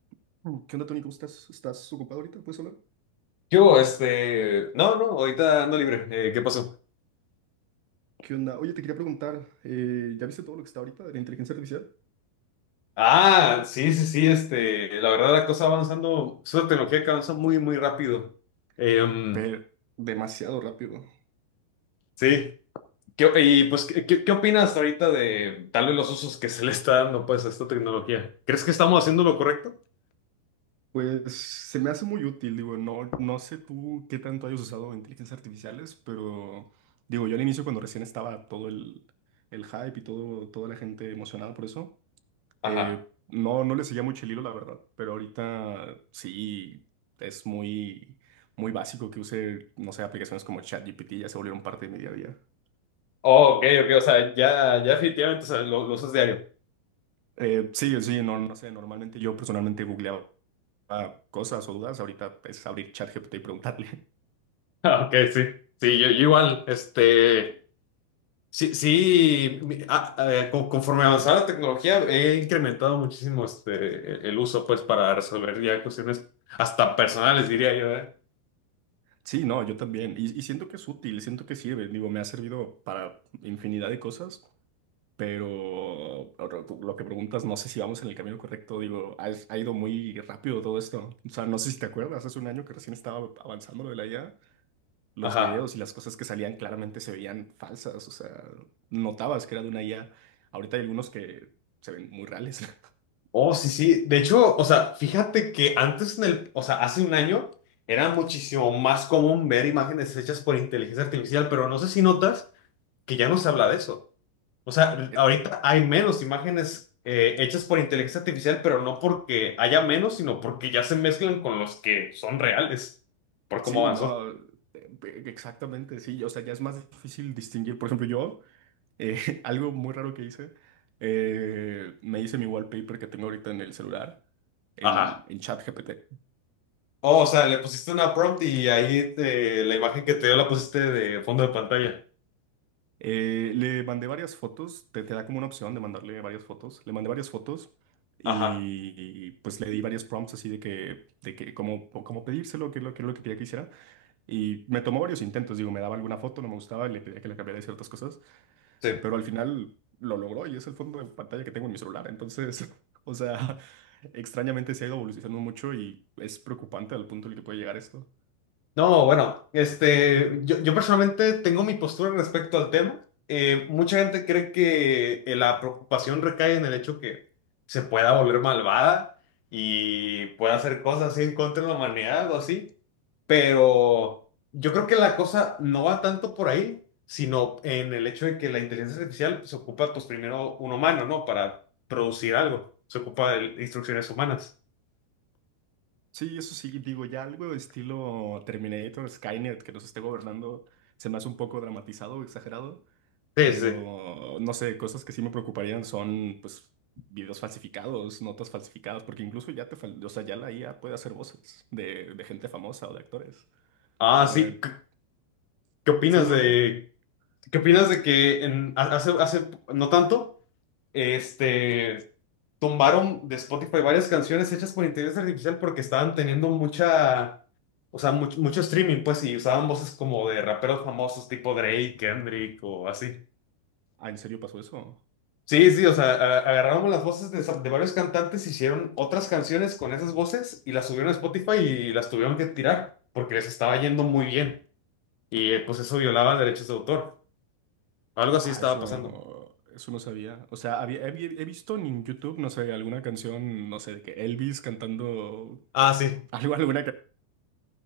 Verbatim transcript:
Mm, ¿Qué onda, Tony? ¿Cómo estás? ¿Estás ocupado ahorita? ¿Puedes hablar? ¿Qué hubo? Este. No, no, ahorita ando libre. Eh, ¿qué pasó? ¿Qué onda? Oye, te quería preguntar, eh, ¿ya viste todo lo que está ahorita de la inteligencia artificial? Ah, sí, sí, sí, este. La verdad, la cosa va avanzando. Es una tecnología que avanza muy, muy rápido. Em, Pero demasiado rápido. sí. ¿Qué- y pues, ¿qué, qué, qué opinas ahorita de tal vez los usos que se le está dando pues a esta tecnología? ¿Crees que estamos haciendo lo correcto? Pues se me hace muy útil, digo, no, no sé tú qué tanto hayas usado inteligencias artificiales, pero digo, yo al inicio cuando recién estaba todo el, el hype y todo, toda la gente emocionada por eso, Ajá. eh, no, no le seguía mucho el hilo, la verdad, pero ahorita sí es muy, muy básico que use, no sé, aplicaciones como ChatGPT, ya se volvieron parte de mi día a día. Oh, ok, ok, o sea, ya, ya definitivamente, o sea, lo, lo usas diario. Eh, sí, sí, no, no sé, normalmente yo personalmente googleaba cosas o dudas, ahorita es abrir ChatGPT y preguntarle. Ah, ok, sí. Sí, yo, yo igual, este. Sí, sí, mi- ah, eh, con- conforme avanzaba la tecnología, he incrementado muchísimo este, el el uso pues para resolver ya cuestiones hasta personales, diría yo, ¿eh? Sí, no, yo también. Y, y siento que es útil, siento que sirve. Digo, me ha servido para infinidad de cosas, pero lo lo que preguntas, no sé si vamos en el camino correcto. Digo, ha, ha ido muy rápido todo esto. O sea, no sé si te acuerdas, hace un año que recién estaba avanzando lo de la I A, los Ajá. videos y las cosas que salían claramente se veían falsas. O sea, notabas que era de una I A. Ahorita hay algunos que se ven muy reales. Oh, sí, sí. De hecho, o sea, fíjate que antes en el, o sea, hace un año era muchísimo más común ver imágenes hechas por inteligencia artificial, pero no sé si notas que ya no se habla de eso. O sea, ahorita hay menos imágenes eh, hechas por inteligencia artificial, pero no porque haya menos, sino porque ya se mezclan con los que son reales, por cómo Sí, avanzó. no, eh, exactamente, sí, o sea, ya es más difícil distinguir. Por ejemplo, yo, eh, algo muy raro que hice, eh, me hice mi wallpaper que tengo ahorita en el celular, en, Ajá. en ChatGPT. Oh, o sea, le pusiste una prompt y ahí te- la imagen que te dio la pusiste de fondo de pantalla. Eh, le mandé varias fotos, te, te da como una opción de mandarle varias fotos. Le mandé varias fotos Ajá. y, y, pues le di varios prompts así de que, de que cómo, cómo pedírselo, qué es lo, qué es lo que quería que hiciera. Y me tomó varios intentos, digo, me daba alguna foto, no me gustaba, le pedía que le cambiara ciertas cosas. Sí. Pero al final lo logró y es el fondo de pantalla que tengo en mi celular. Entonces, o sea, extrañamente se ha ido evolucionando mucho y es preocupante al punto en el que puede llegar esto. No, bueno, este, yo, yo personalmente tengo mi postura respecto al tema. Eh, mucha gente cree que eh, la preocupación recae en el hecho que se pueda volver malvada y pueda hacer cosas así en contra de la humanidad o así. Pero yo creo que la cosa no va tanto por ahí, sino en el hecho de que la inteligencia artificial se ocupa, pues primero un humano, ¿no? Para producir algo. Se ocupa de instrucciones humanas. Sí, eso sí, digo, ya algo de estilo Terminator, Skynet, que nos esté gobernando, se me hace un poco dramatizado, exagerado, Sí, sí. pero no sé, cosas que sí me preocuparían son, pues, videos falsificados, notas falsificadas, porque incluso ya te, fal- o sea, ya la I A puede hacer voces de, de gente famosa o de actores. O Ah, sea, sí. ¿Qué, qué sí, opinas no, dime. de ¿Qué opinas de que en, hace, hace no tanto, este, tumbaron de Spotify varias canciones hechas por inteligencia artificial porque estaban teniendo mucha, o sea, mucho, mucho streaming, pues, y usaban voces como de raperos famosos tipo Drake, Kendrick o así. Ah, ¿en serio pasó eso? Sí, sí, o sea, a- agarraron las voces de, de varios cantantes, hicieron otras canciones con esas voces y las subieron a Spotify y las tuvieron que tirar porque les estaba yendo muy bien. Y eh, pues eso violaba derechos de autor. Algo así Ah, estaba pasando. eso, eso no sabía. O sea, había, he, he visto en YouTube, no sé, alguna canción, no sé, de que Elvis cantando Ah, sí. algo, alguna canción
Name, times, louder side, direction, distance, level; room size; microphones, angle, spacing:
voice 1, 0.4-2.8 8.2-11.9 19.3-19.6 20.0-21.1 30.9-36.7 37.1-39.0 39.5-41.9 42.7-43.0 43.3-46.8 47.2-52.4 57.4-60.3 60.9-64.0 79.3-84.4 85.2-94.3 95.2-98.7 98.9-101.5 101.8-102.7 123.6-124.4 124.7-128.7 129.0-130.8 131.0-134.1 134.8-136.0 143.0-147.7 148.2-158.4 159.0-159.7 160.0-162.8 163.1-168.0 196.1-200.6 201.0-202.8 203.5-206.6 207.0-213.4 214.3-214.6 216.2-216.6 234.0-235.0 248.4-255.6 256.3-256.9, right 13 dB, 85° right, 2.7 m, -33 dB
voice 2, 3.5-6.7 13.0-18.3 18.8-19.4 22.2-22.5 23.2-29.8 42.6-42.9 53.2-56.4 64.8-65.6 65.8-67.6 68.5-76.2 76.5-78.1 95.2-95.6 103.3-107.5 107.9-112.4 113.1-114.0 114.7-122.9 123.5-124.1 134.8-135.2 137.0-142.0 148.3-148.6 158.8-159.0 168.8-173.0 173.3-177.2 177.7-179.1 179.5-182.7 183.3-184.2 184.5-186.8 187.1-191.6 191.9-192.7 192.9-194.5 203.4-203.8 214.0-214.7 215.9-216.8 217.5-220.3 220.9-222.0 222.6-227.4 227.9-233.2 235.5-242.9 243.2-244.6 245.3-247.1 248.2-249.1 255.7-256.2, left 10 dB, 85° left, 3.0 m, -23 dB
15.0 x 9.8 x 2.8 m
omnidirectional pair, 4.8 m